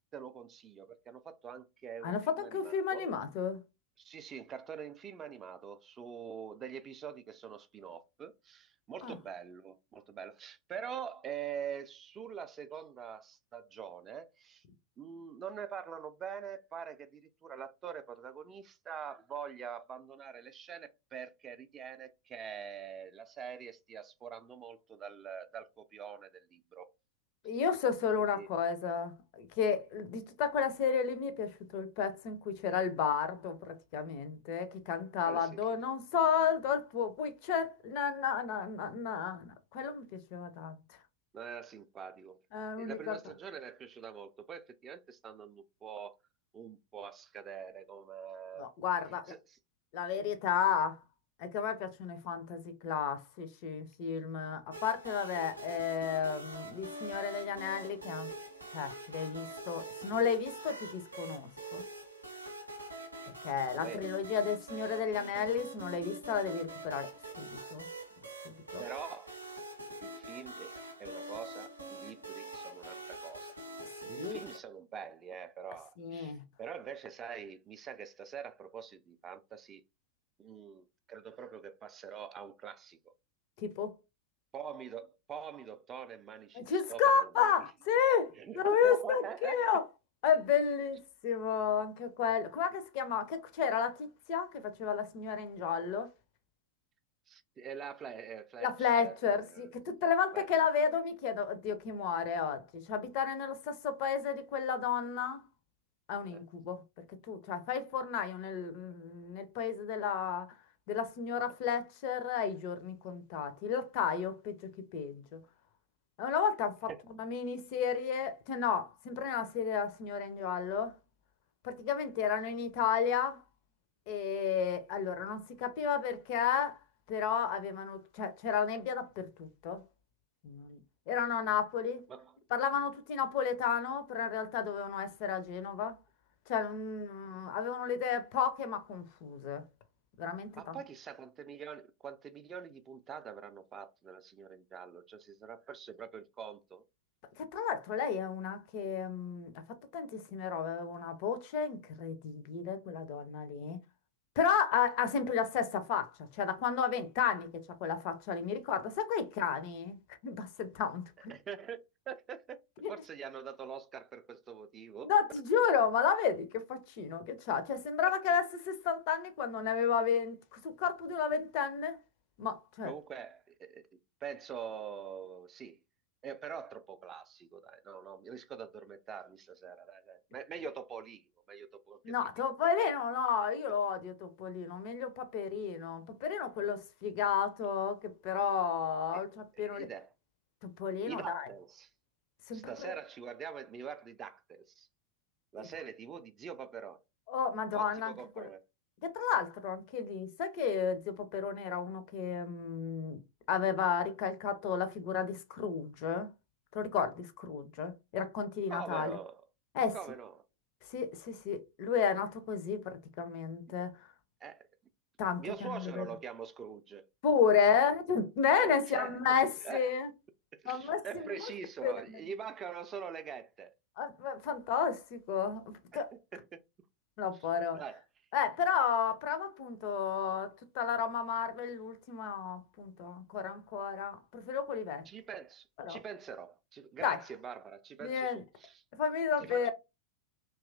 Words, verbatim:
te lo consiglio perché hanno fatto anche un Hanno fatto film anche un film animato. animato? Sì, sì, un cartone in film animato su degli episodi che sono spin-off. Molto Ah, bello, molto bello. Però eh, sulla seconda stagione mh, non ne parlano bene, pare che addirittura l'attore protagonista voglia abbandonare le scene perché ritiene che la serie stia sforando molto dal, dal copione del libro. io so solo una Quindi, cosa, che di tutta quella serie lì mi è piaciuto il pezzo in cui c'era il bardo praticamente, che quello cantava sì. Dona un soldo al tuo Witcher, na na na na na na. Quello mi piaceva tanto. È simpatico. Eh, Sì, la prima l'unica cosa. stagione mi è piaciuta molto, poi effettivamente sta andando un po', un po' a scadere come... No, guarda, se- se- la verità è che a me piacciono i fantasy classici, i film, a parte, vabbè, ehm, Il Signore degli Anelli, che è un- cioè, l'hai visto, se non l'hai visto ti disconosco, perché la Vedi? trilogia del Signore degli Anelli, se non l'hai vista, la devi recuperare subito, subito. Però il film è una cosa, i libri sono un'altra cosa. I film Sì, sono belli, eh, però, sì. però invece, sai, mi sa che stasera a proposito di fantasy, mm, credo proprio che passerò a un classico. Tipo? Pomido, Pomido, Tone e Manici di Ci Scopa del scappa! Sì, l'ho visto anch'io! È bellissimo anche quello. Com'è che si chiama? Che c'era la tizia che faceva la signora in giallo? E la Fle- eh, La Fletcher, Fletcher, sì, che tutte le volte che la Fletcher. vedo mi chiedo, oddio, chi muore oggi? Cioè, abitare nello stesso paese di quella donna è un Eh, incubo, perché tu, cioè, fai il fornaio nel, nel paese della, della signora Fletcher hai i giorni contati. Il lattaio, peggio che peggio. E una volta hanno fatto una miniserie, cioè no, sempre nella serie della signora in giallo. Praticamente erano in Italia e allora non si capiva perché, però avevano, cioè, c'era nebbia dappertutto. Erano a Napoli, Ma parlavano tutti napoletano, però in realtà dovevano essere a Genova. Cioè, mm, avevano le idee poche ma confuse. Veramente Ma poi tanto. chissà quante milioni, quante milioni di puntate avranno fatto della Signora in Giallo, cioè si sarà perso proprio il conto. Che tra l'altro lei è una che mm, ha fatto tantissime robe, aveva una voce incredibile, quella donna lì. Però ha, ha sempre la stessa faccia, cioè da quando ha vent'anni che c'ha quella faccia lì, mi ricordo, sai quei cani? Basset Hound. Forse gli hanno dato l'Oscar per questo motivo. No, ti giuro, ma la vedi che faccino che c'ha? Cioè sembrava che avesse sessanta anni quando ne aveva venti, sul corpo di una ventenne. Ma, cioè, Comunque, eh, penso sì, Eh, però è troppo classico, dai, no, no, mi rischio di addormentarmi stasera, dai, dai. Me- meglio Topolino, meglio Topolino che no, Filippo. Topolino no, io lo odio Topolino, meglio Paperino. Paperino quello sfigato che però c'ha pieno di... Ed è i Topolino, dai, DuckTales. sempre quello. Stasera ci guardiamo e mi guardo i DuckTales, la serie T V di Zio Paperone. Oh, Madonna, Ottimo anche quello. compromesso. Che tra l'altro anche lì, sai che Zio Paperone era uno che mm, aveva ricalcato la figura di Scrooge? Te lo ricordi Scrooge? I racconti di Come Natale. no? Eh Come sì, no? sì, sì, sì, lui è nato così praticamente, Eh, tanto mio che non lo suocero lo vedo. chiamo Scrooge. Pure? Bene, siamo Cioè, messi, siamo messi è molto preciso, bene. gli mancano solo le ghette. Ah, beh, fantastico. No, povero. Dai, Eh, però prova appunto tutta la roba Marvel, l'ultima appunto ancora ancora. Preferisco quelli ci vecchi. penso, ci Però penserò. Ci- dai, Grazie Barbara, ci penso su. niente, fammi Ti faccio, sapere.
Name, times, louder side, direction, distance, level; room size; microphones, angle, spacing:
voice 1, 0.1-3.1 4.0-14.6 15.0-26.9 28.2-28.5 35.2-35.6 41.3-42.4 42.8-46.2 46.5-48.7 49.3-49.6 63.8-64.0 68.8-69.3 70.0-70.7 71.0-73.5 74.3-79.8 80.4-83.0 84.5-87.7 88.4-89.6 97.3-99.7 100.3-100.5 106.3-106.4 116.9-117.0 132.1-132.4 140.5-146.8 161.3-162.6 162.9-165.1 172.8-175.8 176.2-182.0 189.5-190.1 191.1-191.9 192.5-194.9 195.5-197.0 197.7-198.6 208.7-209.4 209.9-210.4 214.4-214.7 215.4-217.1 218.6-219.2 219.6-219.9 220.5-223.7 225.9-226.0 226.3-226.6 227.7-228.0 235.1-238.8 239.4-239.7, right 7 dB, 25° right, 0.4 m, -45 dB
voice 2, 2.0-3.6 9.0-9.2 27.4-40.8 42.5-43.1 48.6-49.3 49.9-51.0 51.4-58.3 58.7-61.8 63.3-67.1 67.4-67.9 68.4-68.8 74.1-74.4 76.0-76.4 83.6-83.9 86.5-89.8 90.2-96.1 98.6-105.4 106.1-106.8 107.3-110.5 110.9-115.4 116.2-116.9 117.2-120.9 121.6-123.4 124.1-126.8 127.1-129.8 130.4-130.8 131.1-132.0 132.5-135.9 136.5-139.6 140.2-140.8 147.4-149.5 149.9-153.8 154.4-161.3 162.8-162.9 165.0-172.0 172.4-172.9 182.0-189.9 190.6-191.5 192.5-192.9 197.3-198.5 199.0-203.2 203.5-206.3 206.7-209.2 209.7-210.0 210.9-213.9 215.2-216.1 217.2-220.1 220.7-221.5 221.8-221.9 224.0-226.1 227.2-227.8 228.3-235.1 235.8-236.0 237.0-237.2 238.0-238.4 238.9-239.7, left 7 dB, 45° left, 0.5 m, -32 dB
sound 1, 54.7-74.6, right 2 dB, 85° right, 0.6 m, -45 dB
2.8 x 2.3 x 2.5 m
figure-of-eight pair, 90°, 0 cm